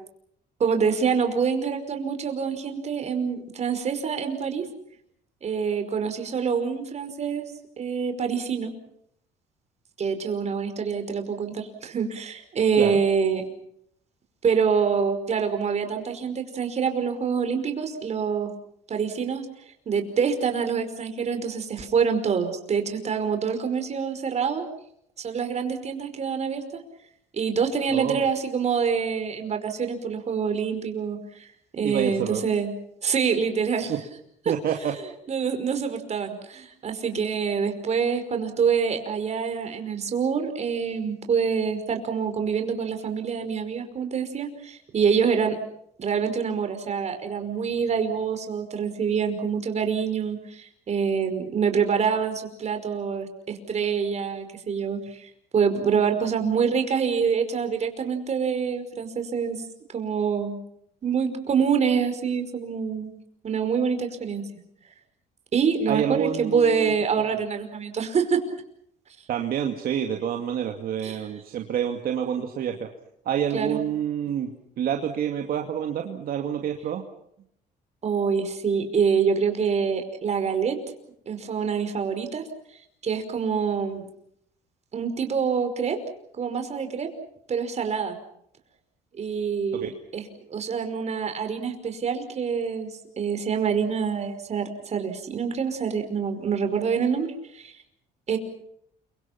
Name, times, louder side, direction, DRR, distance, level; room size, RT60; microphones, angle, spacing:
voice 1, 0.6-4.6 5.4-7.4 7.8-8.7 10.0-13.4 14.4-18.5 18.9-19.5 19.8-24.6 25.2-26.8 27.3-32.7 33.0-33.9 35.3-45.6 46.0-59.6 59.9-60.6 61.0-63.1 63.4-64.4 65.5-68.4 71.0-71.3 73.5-73.8 78.0-80.8 81.2-82.4 83.0-84.1 84.9-86.0 86.4-87.1 87.5-88.2 89.1-97.3 97.5-97.7 98.3-98.4, right 6 dB, 40° right, 6 dB, 5.2 m, -26 dB
voice 2, 27.9-28.2 31.8-32.4 33.9-34.0 34.5-34.9 65.9-67.0 69.3-72.9 73.3-74.5 74.8-77.0 89.8-89.9, right 9 dB, 60° right, 3 dB, 2.4 m, -28 dB
29.0 x 25.0 x 6.0 m, 0.72 s
cardioid pair, 110°, 17 cm